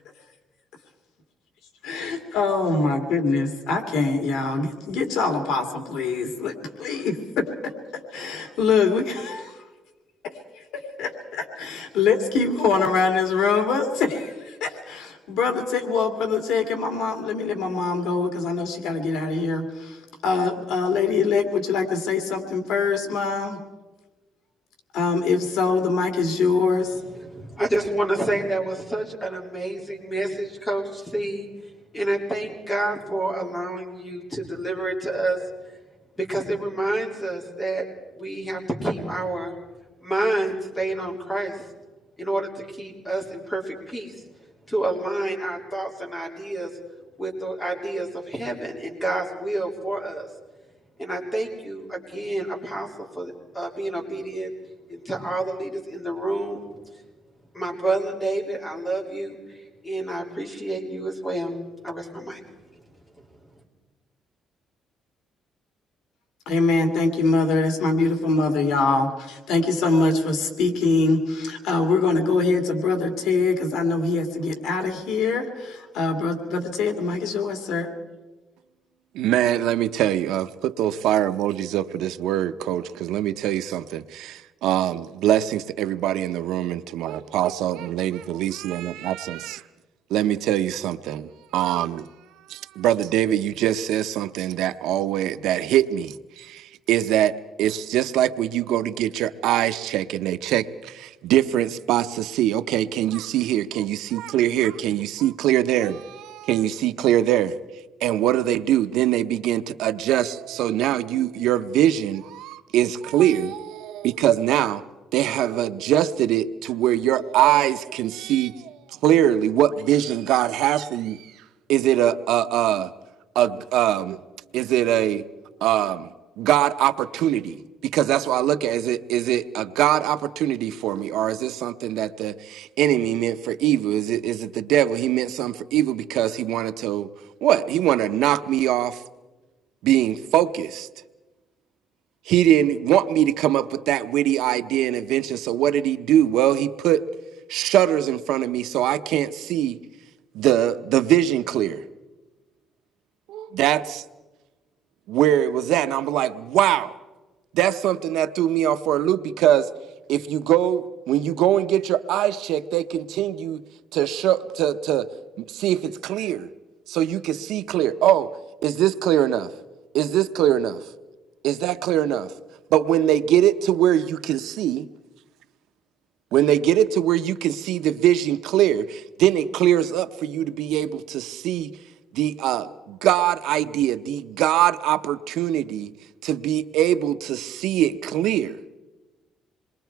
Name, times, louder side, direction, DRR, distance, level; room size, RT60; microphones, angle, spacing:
voice 1, 1.8-7.7 8.1-9.6 11.0-23.6 24.9-26.9 66.5-77.9, left 4 dB, 90° left, 5 dB, 2.6 m, -23 dB
voice 2, 26.9-31.5 31.9-35.7 36.2-37.8 38.2-39.5 40.0-41.7 42.2-44.2 44.7-46.7 47.2-50.3 51.0-54.5 54.9-56.7 57.5-61.5 61.8-62.4 63.1-63.2, right 2 dB, 10° left, 0 dB, 3.3 m, -28 dB
voice 3, 79.1-89.6 90.1-92.1 92.5-107.6 108.0-114.8 115.1-118.7 119.0-121.3 121.7-122.9 123.3-124.2 124.5-125.2 125.6-126.1 126.4-127.6 127.8-137.1 137.4-139.0 139.8-140.9 142.3-147.0 147.5-149.8 150.3-151.8 153.3-154.0 155.1-156.9 157.5-159.7 160.1-163.6 163.9-165.1 165.4-166.5 166.9-168.3 168.6-169.5 169.9-170.8 171.4-172.3 172.7-174.9 176.3-181.7 182.1-185.9 186.2-188.6, right 11 dB, 80° right, 11 dB, 0.7 m, -22 dB
27.5 x 22.0 x 4.6 m, 1.2 s
cardioid pair, 175°, 0 cm